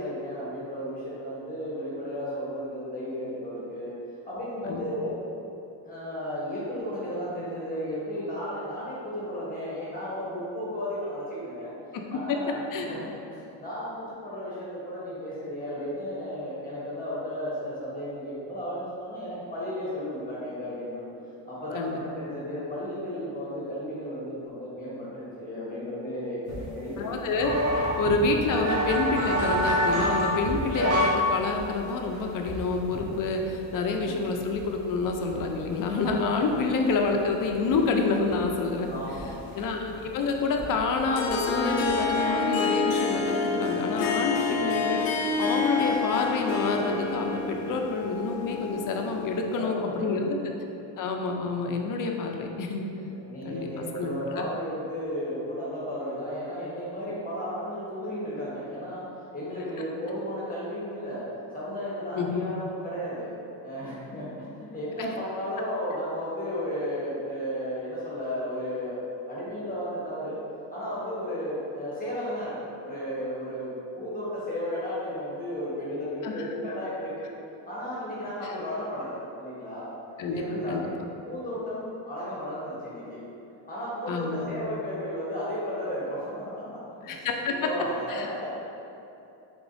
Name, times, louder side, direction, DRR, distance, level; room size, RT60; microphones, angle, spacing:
voice 1, 0.0-3.9 4.3-5.2 5.8-11.7 12.1-13.1 13.6-21.0 21.5-27.1 34.0-34.3 36.4-36.6 38.9-39.4 44.3-44.6 49.5-50.6 51.5-51.7 53.2-59.1 59.3-61.2 61.5-63.3 63.6-69.0 69.3-70.4 70.7-73.7 74.0-77.2 77.6-79.9 80.2-80.9 81.3-83.2 83.7-88.5, equal, 20° left, -8 dB, 1.1 m, -34 dB
sound 1, 26.5-31.2 31.5-31.7 32.1-33.5 33.9-34.0 34.5-34.6 34.8-36.4 36.8-36.9 37.2-37.7 38.3-38.4 39.1-39.2 39.5-40.6 40.9-41.3 41.6-42.0, equal, 85° right, 1.3 m, -28 dB
voice 2, 27.0-27.5 28.0-38.9 39.6-45.0 45.4-50.4 51.0-52.9 53.4-53.7 53.9-54.4 62.1-62.4 65.0-65.1 76.2-76.5 80.2-80.4 80.7-80.9 84.1-84.5 87.1-87.7 88.1-88.3, left 4 dB, 50° left, 2 dB, 0.5 m, -28 dB
Harp, 41.1-49.6, left 4 dB, 85° left, 0.6 m, -28 dB
4.7 x 3.5 x 2.6 m, 2.8 s
cardioid pair, 105°, 44 cm